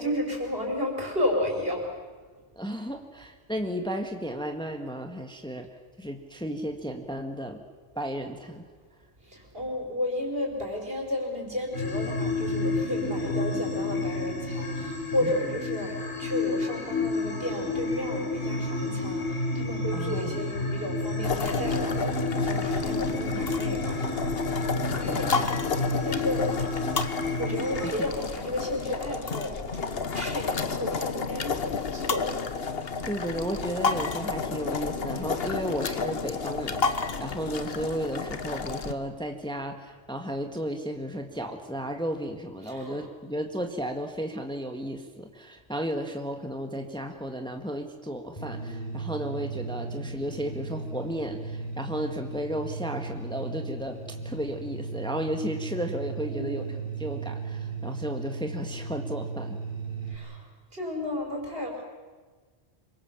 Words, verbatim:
就是厨房就像克我一样。那你一般是点外卖吗？还是就是吃一些简单的白人餐？哦，我因为白天在外面兼职的话，就是会买一点简单的白人餐，或者就是去我上班的那个店对面有一家韩餐，他们会做一些就是比较方便外带的，然后买那个。我觉得我培养了他这个兴趣爱好，吃也不错，饭应该还不错。对对对，我觉得有时候还挺有意思的。然后因为我是北方人，然后呢，所以我有的时候，比如说在家，然后还会做一些，比如说饺子啊、肉饼什么的，我觉得我觉得做起来都非常的有意思。然后有的时候可能我在家和我的男朋友一起做个饭，然后呢，我也觉得就是尤其是比如说和面，然后呢准备肉馅儿什么的，我就觉得特别有意思。然后尤其是吃的时候也会觉得有成就感，然后所以我就非常喜欢做饭。真的，那太好。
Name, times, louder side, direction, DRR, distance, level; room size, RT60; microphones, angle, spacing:
voice 1, 0.0-1.9 9.2-24.1 25.0-25.7 26.0-26.9 27.4-29.5 29.9-32.3 42.6-43.0 56.2-56.7 60.1-60.4 60.7-61.8, left 1 dB, 60° right, 1 dB, 5.4 m, -32 dB
voice 2, 2.5-5.7 6.0-7.6 7.9-8.6 15.2-15.4 19.9-20.4 25.1-25.4 27.8-28.1 33.0-56.7 57.0-59.6, equal, 5° left, 4 dB, 1.7 m, -34 dB
sound 1, 11.7-27.9, left 2 dB, 90° left, 5.0 m, -30 dB
sound 2, 21.2-38.9, left 5 dB, 65° left, 1.5 m, -31 dB
sound 3, 48.4-60.1, right 4 dB, 30° left, 4.9 m, -36 dB
26.5 x 23.5 x 7.4 m, 1.4 s
omnidirectional pair, 1.1 m